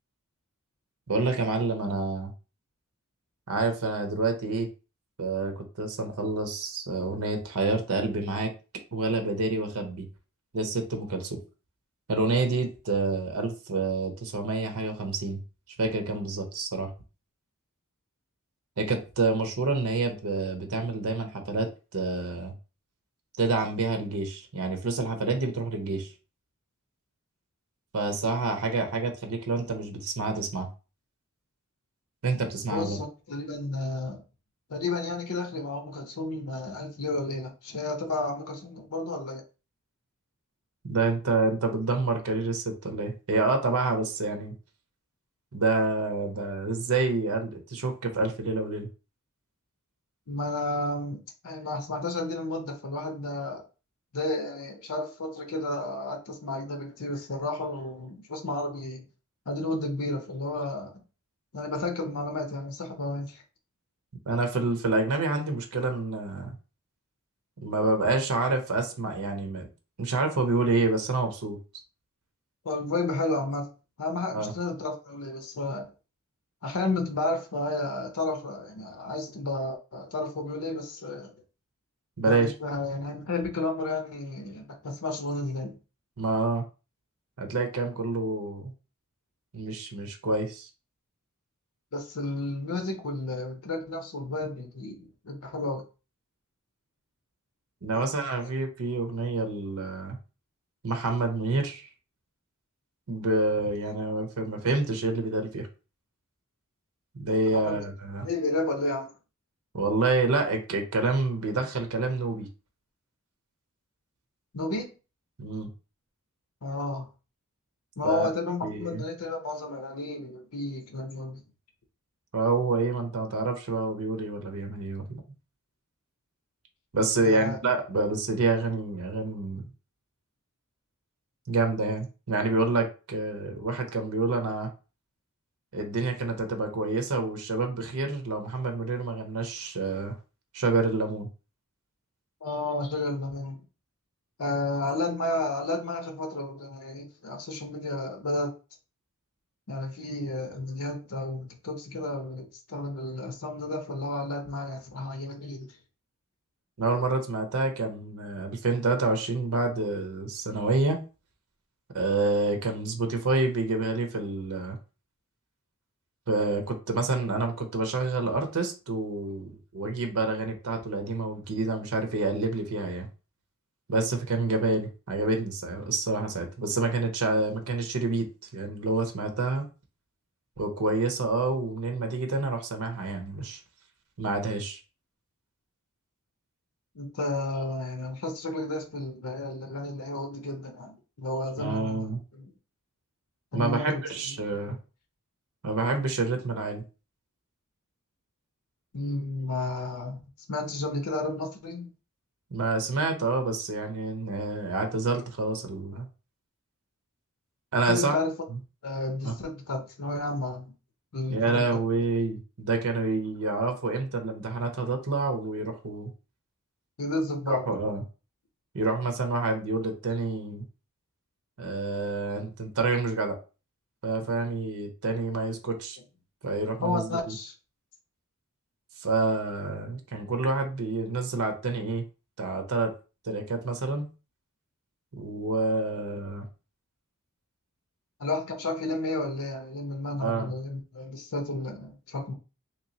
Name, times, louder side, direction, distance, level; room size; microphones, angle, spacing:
voice 1, 1.1-2.3 3.5-4.7 5.2-8.5 8.9-10.1 10.5-11.4 12.1-15.4 15.8-16.9 18.8-22.5 23.4-26.1 27.9-30.7 32.2-33.0 40.9-44.5 45.5-48.9 64.3-66.6 67.6-69.7 70.0-71.6 74.3-74.5 82.2-82.5 86.2-86.6 87.4-88.6 89.5-90.7 97.8-100.2 100.8-101.9 103.1-105.7 107.2-108.3 109.7-112.5 115.4-115.7 118.0-118.3 118.6-119.0 122.3-125.2 126.9-129.6 131.5-134.7 135.7-140.2 140.5-141.3 156.8-161.0 161.9-164.8 166.3-173.1 173.9-178.3 178.5-179.7 180.6-183.6 184.2-184.8 191.6-192.2 193.5-194.8 195.6-196.8 202.5-206.1 207.7-208.2 209.2-209.3 211.3-216.1 217.5-218.0 218.7-220.6 221.6-223.4 224.0-226.0 226.4-227.3 229.0-232.0 232.4-232.9 233.2-234.1 235.1-236.5 240.2-240.5, right 3 dB, 75° right, 0.8 m, -28 dB
voice 2, 32.7-34.2 34.7-39.4 50.3-53.6 54.1-59.1 59.5-61.0 61.5-63.4 72.6-73.7 74.0-75.9 76.6-81.3 82.2-85.8 91.9-95.8 97.9-98.1 107.5-107.9 108.2-109.1 114.5-114.9 116.6-117.1 118.0-121.4 127.2-127.6 142.4-143.6 144.4-148.5 149.7-155.7 186.9-192.5 193.5-194.4 194.7-194.8 198.9-200.2 200.5-201.9 207.9-208.3 208.8-210.7 211.1-211.8 217.0-217.7 226.8-227.5 238.2-242.3, left 2 dB, 80° left, 0.7 m, -32 dB
3.2 x 3.0 x 2.7 m
head